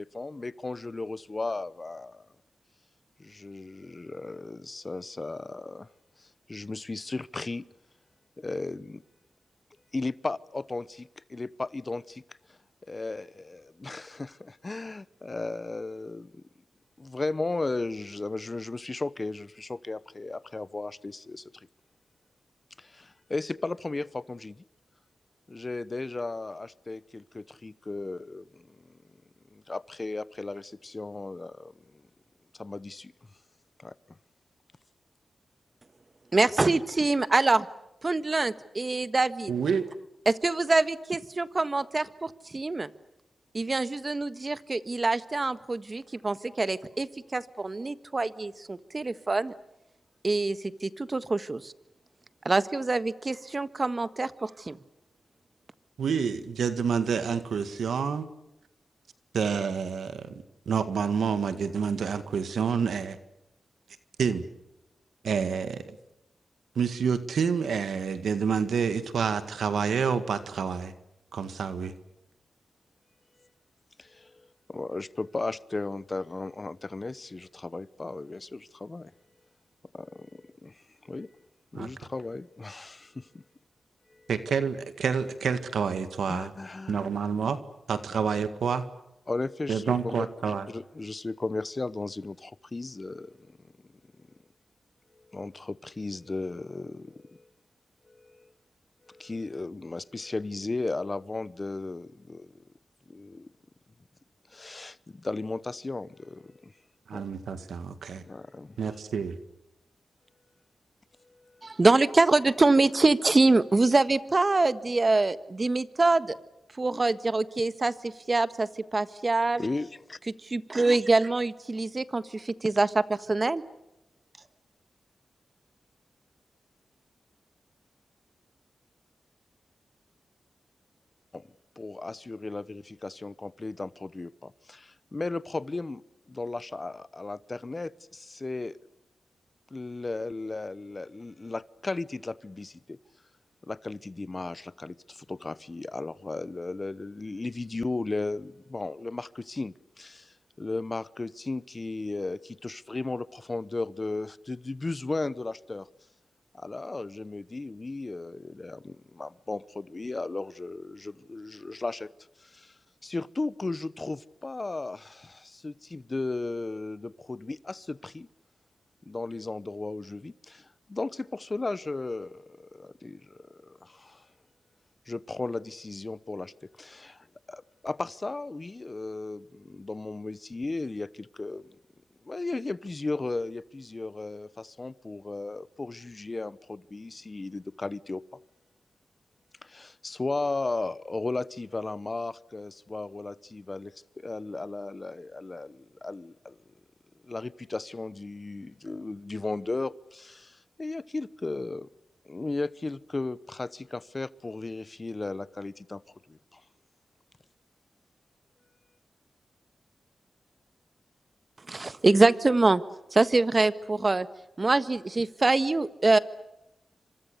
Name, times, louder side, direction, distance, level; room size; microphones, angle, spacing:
voice 1, 0.0-2.2 3.2-5.9 6.2-7.6 8.4-9.0 9.9-16.4 17.0-21.7 22.8-24.6 25.5-28.9 29.5-32.0 32.5-33.1 33.8-34.0 74.0-79.1 79.9-81.3 81.7-83.4 86.3-87.0 89.3-93.6 94.2-94.3 95.3-97.5 98.1-98.5 99.1-102.5 103.1-103.5 104.5-106.7 107.1-107.3 108.3-108.8 111.3-111.7 119.6-120.2 131.3-131.5 131.8-136.0 136.3-138.8 139.7-143.0 143.6-155.9 156.5-162.1 162.4-162.7 163.0-168.3 169.1-174.3 175.1-181.6 182.2-188.2 189.6-196.6 197.2-201.9 202.2-206.0 206.3-206.6, left 3 dB, 40° left, 0.9 m, -35 dB
voice 2, 36.3-37.7 38.0-39.5 40.2-42.9 43.5-49.5 50.2-51.7 52.4-54.8 111.6-116.4 116.8-119.6 120.4-123.6 211.7-212.8 213.1-214.3 214.6-216.2, right 3 dB, 40° right, 1.4 m, -25 dB
voice 3, 39.5-39.9 56.0-58.3 59.3-63.2 64.2-64.5 65.2-66.0 66.8-70.9 71.3-71.9 81.7-81.9 84.3-86.5 86.9-87.6 87.9-88.9 89.7-90.7 107.1-108.2 108.8-109.4, right 6 dB, 90° right, 1.9 m, -28 dB
28.5 x 25.5 x 6.8 m
cardioid pair, 55°, 0 cm